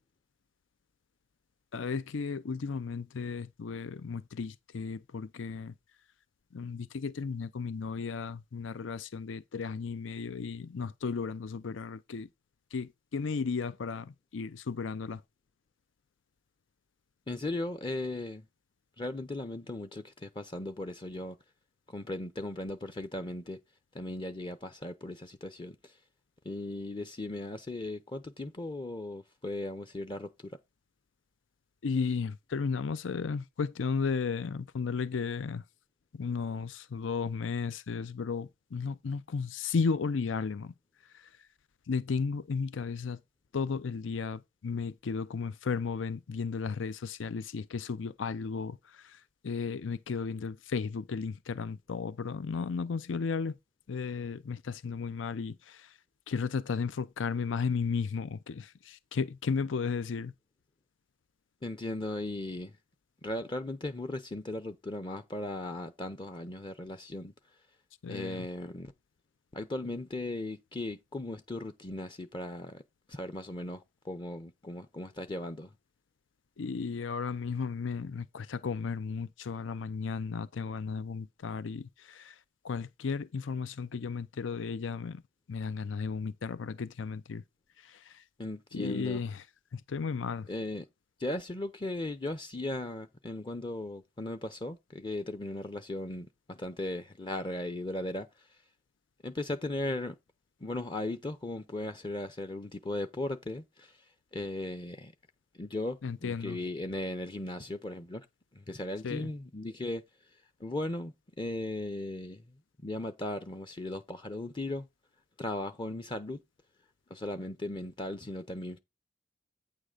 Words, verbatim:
Sabes que últimamente estuve muy triste porque mm, viste que terminé con mi novia una relación de tres años y medio y no estoy logrando superar. ¿Qué, qué, qué me dirías para ir superándola? En serio, eh, realmente lamento mucho que estés pasando por eso. Yo compren- te comprendo perfectamente. También ya llegué a pasar por esa situación. Y decime, ¿hace cuánto tiempo fue, vamos a decir, la ruptura? Y terminamos en cuestión de ponerle que unos dos meses, pero no, no consigo olvidarle, man. Le tengo en mi cabeza todo el día, me quedo como enfermo ven- viendo las redes sociales si es que subió algo, eh, me quedo viendo el Facebook, el Instagram, todo, pero no, no consigo olvidarle. Eh, me está haciendo muy mal y quiero tratar de enfocarme más en mí mismo. ¿Qué, qué, qué me puedes decir? Entiendo, y real- realmente es muy reciente la ruptura, más para tantos años de relación. Eh, Eh, Actualmente, ¿qué, cómo es tu rutina así para saber más o menos cómo, cómo, cómo estás llevando? y ahora mismo me, me cuesta comer mucho a la mañana, tengo ganas de vomitar y cualquier información que yo me entero de ella me, me dan ganas de vomitar, ¿para qué te voy a mentir? Entiendo. Y estoy muy mal. Eh, Te voy a decir lo que yo hacía en cuando, cuando me pasó, que, que terminé una relación bastante larga y duradera. Empecé a tener buenos hábitos, como puede hacer, hacer algún tipo de deporte. Eh, yo me Entiendo. inscribí en el, en el gimnasio, por ejemplo. Empecé a ir al Sí. gym. Dije, bueno, eh, voy a matar, vamos a decir, dos pájaros de un tiro. Trabajo en mi salud, no solamente mental, sino también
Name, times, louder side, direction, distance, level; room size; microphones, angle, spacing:
voice 1, 1.7-5.8 6.5-12.3 12.7-15.2 31.8-35.6 36.1-40.7 41.0-41.5 41.9-43.2 43.5-53.6 53.9-56.0 56.3-60.3 68.0-68.5 76.6-85.2 85.5-87.4 87.8-88.2 88.7-89.4 89.7-90.5 106.0-106.6 109.0-109.3, left 5 dB, 80° left, 0.5 m, -34 dB
voice 2, 17.3-18.4 19.0-21.4 21.9-23.6 23.9-26.0 26.4-30.6 61.6-62.7 63.2-67.3 68.1-68.9 69.5-72.8 73.1-75.7 88.4-89.2 90.5-90.8 91.2-98.5 99.2-100.2 100.6-104.0 104.3-105.1 105.5-108.3 108.5-110.0 110.6-112.4 112.8-114.9 115.4-116.4 117.1-118.8, left 2 dB, 25° left, 0.6 m, -37 dB
9.0 x 3.6 x 6.5 m
head